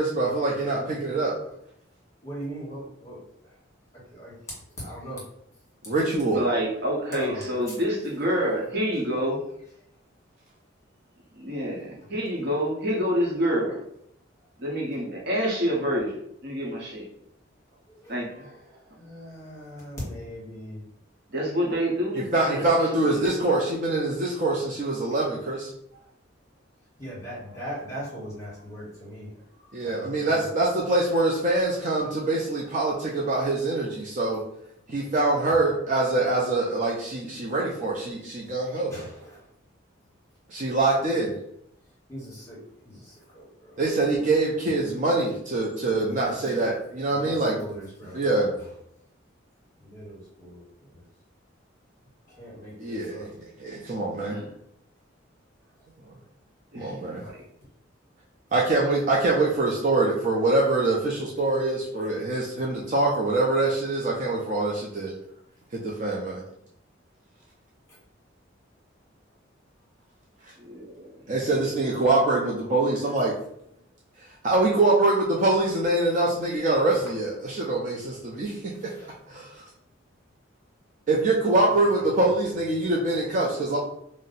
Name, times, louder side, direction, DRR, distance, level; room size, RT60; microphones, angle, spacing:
voice 1, 0.0-1.3 5.9-6.4 22.1-25.7 29.7-34.4 34.9-38.9 40.5-41.3 43.8-47.6 48.1-48.5 52.8-53.2 53.6-54.4 56.7-57.2 58.5-65.1 65.7-66.4 71.3-73.3 74.4-78.7 79.3-79.6 81.1-83.8, right 2 dB, 40° right, -3 dB, 0.5 m, -24 dB
voice 2, 0.5-1.0 2.2-3.5 4.1-4.3 4.8-5.3 7.1-7.5 17.9-20.8 25.9-26.1 27.0-30.6 33.0-33.3 33.7-33.8 38.4-38.5 38.9-39.4 42.1-42.6 42.8-43.8 46.1-46.5 47.1-48.2 49.8-51.0 52.3-53.3 56.9-57.0 71.2-71.6 78.4-79.1 81.7-82.3, equal, 15° left, -6 dB, 1.5 m, -40 dB
voice 3, 6.2-9.4 11.4-13.8 14.6-16.1 16.4-17.0 18.1-18.3 21.3-22.6 23.1-23.5 54.3-54.5 56.7-56.9 70.6-71.1, equal, 55° right, -3 dB, 0.8 m, -27 dB
2.6 x 2.0 x 3.9 m, 0.71 s
head